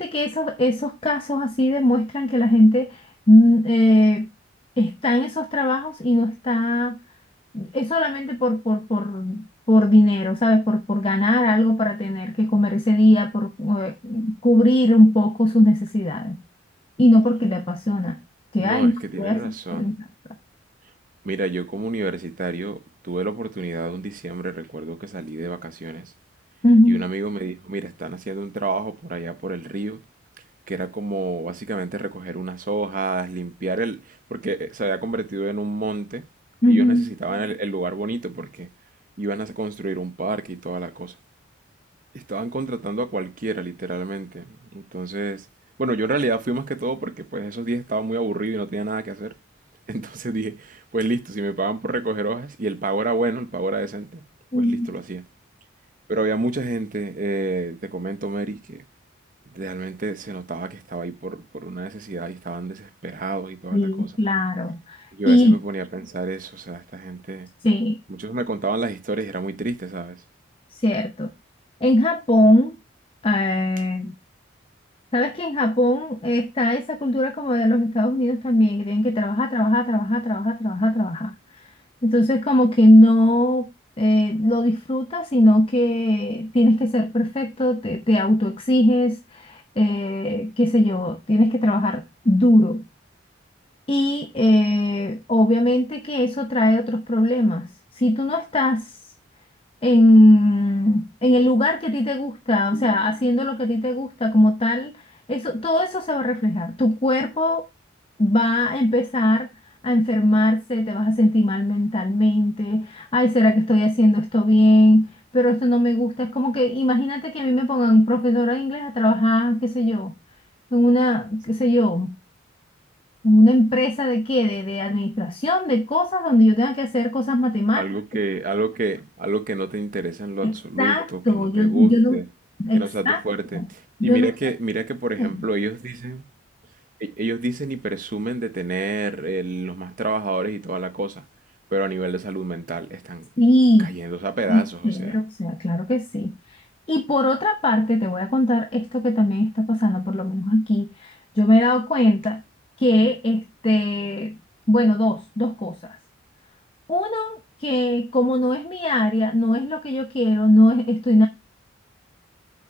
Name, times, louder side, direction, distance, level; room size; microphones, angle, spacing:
voice 1, 0.0-4.3 4.8-6.9 7.5-16.4 17.0-18.2 18.5-18.9 19.2-20.1 26.6-27.0 36.6-37.1 54.5-54.9 63.7-65.6 67.6-68.0 70.7-71.3 71.8-72.8 73.2-74.1 75.1-81.7 82.0-83.7 84.0-92.8 93.9-97.7 98.0-99.0 99.8-104.9 105.3-107.7 108.2-109.5 109.8-115.1 115.3-120.1 120.7-122.2 123.2-127.9 130.4-132.2 132.6-133.2 133.5-133.7 134.0-134.3 135.2-135.4 143.4-143.9 144.5-152.4 152.8-154.3 154.7-156.0 156.9-161.3, left 1 dB, 30° left, 0.7 m, -19 dB
voice 2, 18.6-19.9 21.2-26.1 26.9-30.0 30.7-36.3 36.7-38.7 39.2-41.1 42.1-45.4 45.8-49.3 49.9-54.2 54.5-55.2 56.1-58.8 59.5-64.1 65.1-67.5 68.1-70.2 127.8-132.2 132.7-136.2 137.0-141.2 141.7-143.3 143.8-145.2, right 2 dB, 45° right, 0.9 m, -28 dB
8.2 x 5.8 x 4.6 m
head